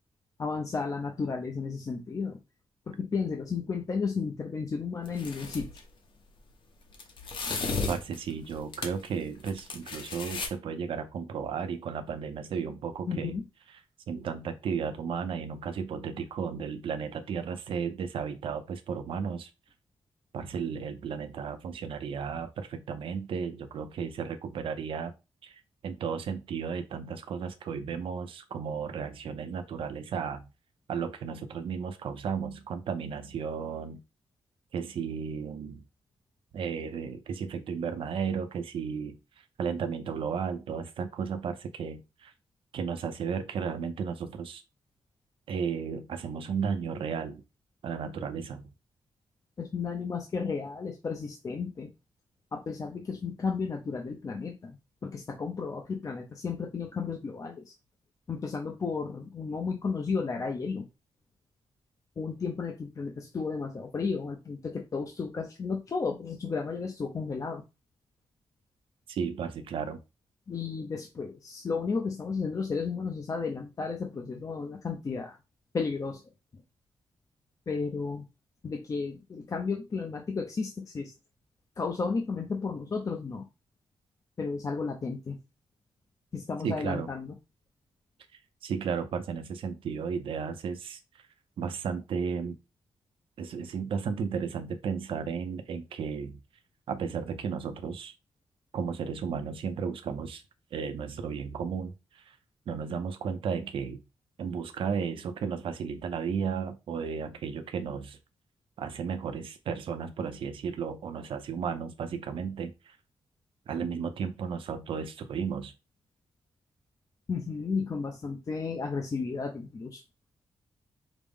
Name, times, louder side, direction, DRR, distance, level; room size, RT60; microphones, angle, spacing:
voice 1, 0.4-2.4 2.9-5.8 13.1-13.4 49.6-51.9 52.5-54.8 55.0-57.7 58.3-60.9 62.2-67.6 70.5-75.4 75.7-76.2 77.7-78.3 78.6-81.1 81.8-83.5 84.4-85.4 86.3-87.3 117.3-120.0, left 5 dB, 35° left, 3 dB, 0.6 m, -33 dB
sound 1, 5.1-5.8 6.9-9.1 9.4-10.5, left 4 dB, 65° left, 0.9 m, -34 dB
voice 2, 7.9-13.4 14.1-19.5 20.3-25.1 25.4-30.4 30.9-34.0 34.7-35.8 36.5-42.3 42.7-44.6 45.5-47.4 47.8-48.7 69.1-70.0 86.6-87.1 88.6-91.3 91.6-92.6 93.4-96.4 96.9-98.1 98.7-100.4 100.7-102.4 102.7-104.0 104.4-108.2 108.8-113.0 113.7-115.7, right 6 dB, 75° right, 7 dB, 0.5 m, -34 dB
4.9 x 2.0 x 3.5 m, 0.27 s
wide cardioid pair, 115°, 9 cm